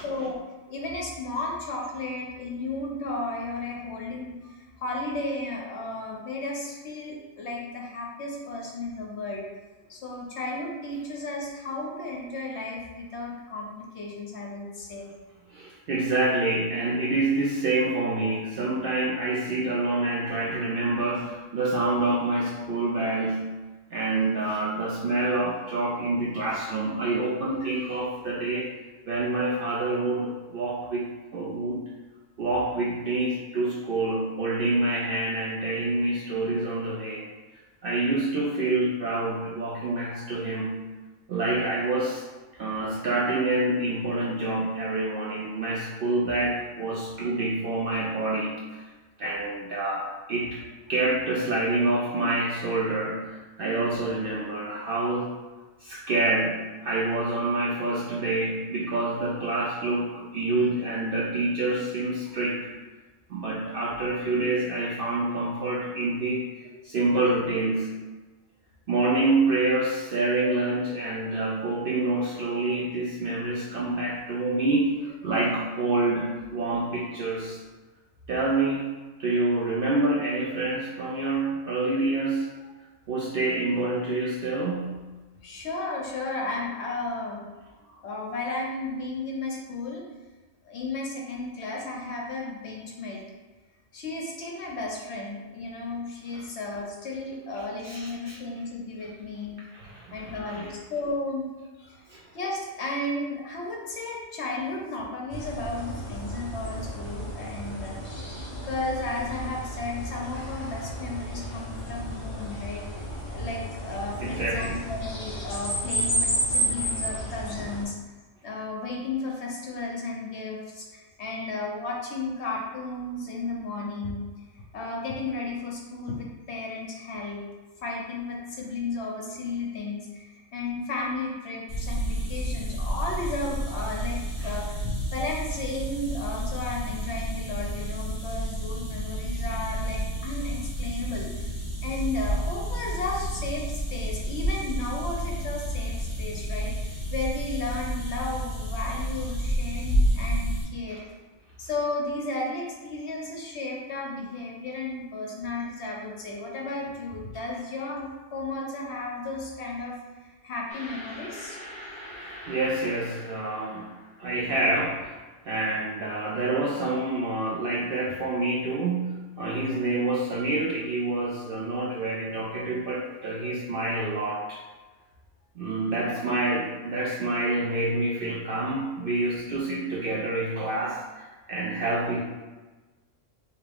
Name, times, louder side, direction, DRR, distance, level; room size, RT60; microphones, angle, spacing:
voice 1, 0.0-9.5 9.9-15.1 65.2-65.3 85.4-87.5 88.0-90.0 90.6-93.2 93.9-99.7 100.1-101.5 101.8-102.0 102.3-108.0 108.5-118.0 118.4-124.2 124.5-127.4 127.8-134.8 135.1-141.5 141.8-151.0 151.6-161.6 175.9-176.3, left 2 dB, 60° left, -2 dB, 0.9 m, -34 dB
voice 2, 15.5-23.5 23.9-28.7 29.1-31.8 32.4-37.3 37.8-40.8 41.3-42.3 42.6-48.8 49.2-50.6 50.9-55.3 55.8-62.7 63.3-66.4 66.8-67.9 68.9-77.6 78.3-78.9 79.2-82.5 83.1-85.0 96.3-96.4 97.8-98.4 99.7-100.7 102.1-102.2 114.2-114.8 134.4-134.5 150.9-151.0 162.1-163.9 164.2-165.2 165.5-174.6 175.6-182.2, right 2 dB, 65° right, -4 dB, 0.6 m, -27 dB
sound 1, 105.3-117.8, right 1 dB, 30° left, 0.6 m, -32 dB
sound 2, 131.7-150.6, equal, 35° right, 1.7 m, -30 dB
sound 3, 160.7-164.6, equal, 5° left, 0.9 m, -43 dB
3.4 x 2.9 x 3.5 m, 1.2 s
omnidirectional pair, 1.3 m